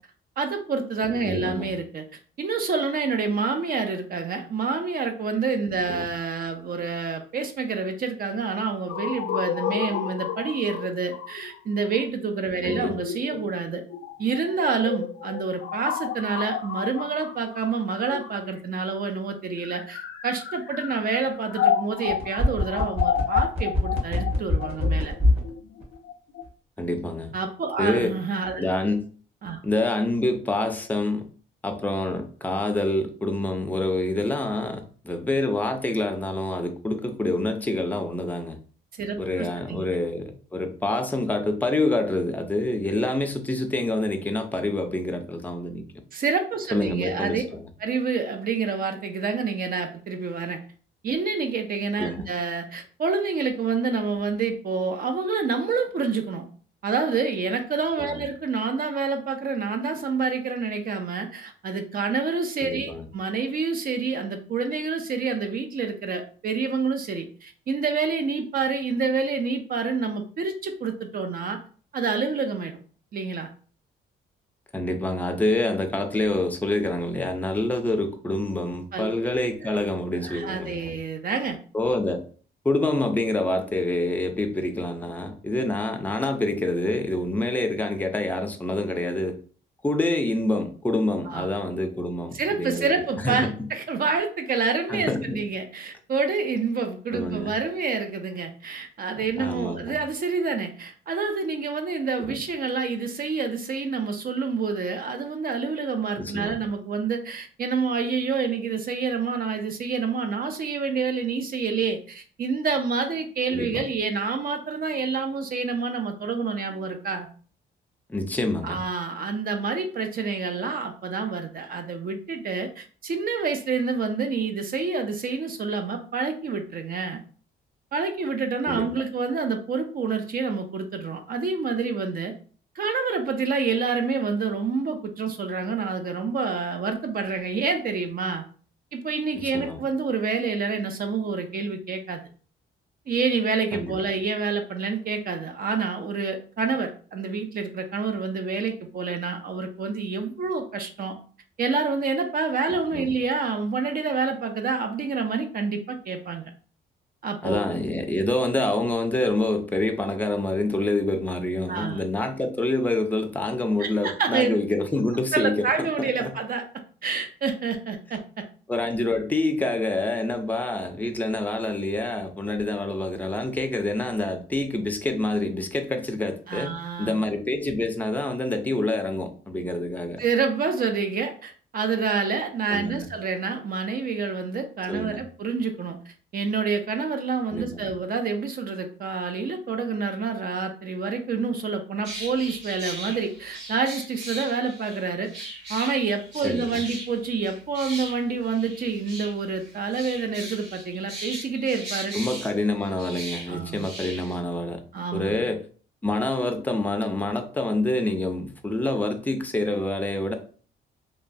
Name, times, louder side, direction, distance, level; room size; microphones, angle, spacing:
voice 1, 0.4-2.0 2.4-13.8 14.2-25.1 27.3-28.6 29.4-29.6 39.0-39.8 46.1-47.4 47.8-50.6 51.0-56.4 56.8-71.6 71.9-72.8 73.1-73.5 78.9-79.1 79.6-79.8 80.2-81.6 91.3-91.5 92.3-117.3 118.6-127.2 127.9-132.3 132.8-138.4 138.9-142.2 143.1-151.2 151.6-156.5 157.2-157.6 161.7-162.0 163.8-164.6 165.3-166.6 167.0-168.4 176.5-177.1 180.2-195.3 195.7-202.1 203.5-203.9 204.9-205.5, right 5 dB, 45° right, 0.5 m, -28 dB
voice 2, 1.2-1.7 5.9-6.1 12.6-12.9 26.8-27.3 27.8-28.2 28.6-29.1 29.6-31.3 31.6-38.6 39.2-45.8 46.7-47.7 52.0-52.3 58.0-58.2 62.6-63.1 74.7-80.9 81.7-82.2 82.6-89.4 89.8-93.7 94.9-95.4 97.1-97.5 99.4-100.0 102.2-102.3 106.2-106.6 113.5-113.8 118.1-118.8 128.7-128.9 139.3-139.8 143.7-144.0 152.9-153.1 157.4-165.7 166.0-166.3 168.7-180.2 182.7-183.1 184.9-185.2 187.5-187.9 196.4-196.8 202.1-204.8 205.1-205.6 206.0-210.3, left 2 dB, 10° left, 0.4 m, -27 dB
sound 1, 8.9-18.7 19.5-26.4, left 9 dB, 70° left, 0.4 m, -30 dB
sound 2, 22.1-25.5 25.8-25.9, left 2 dB, 30° right, 1.2 m, -23 dB
sound 3, 192.0-204.4, right 2 dB, 65° right, 1.3 m, -38 dB
3.0 x 2.2 x 2.6 m
cardioid pair, 90°, 20 cm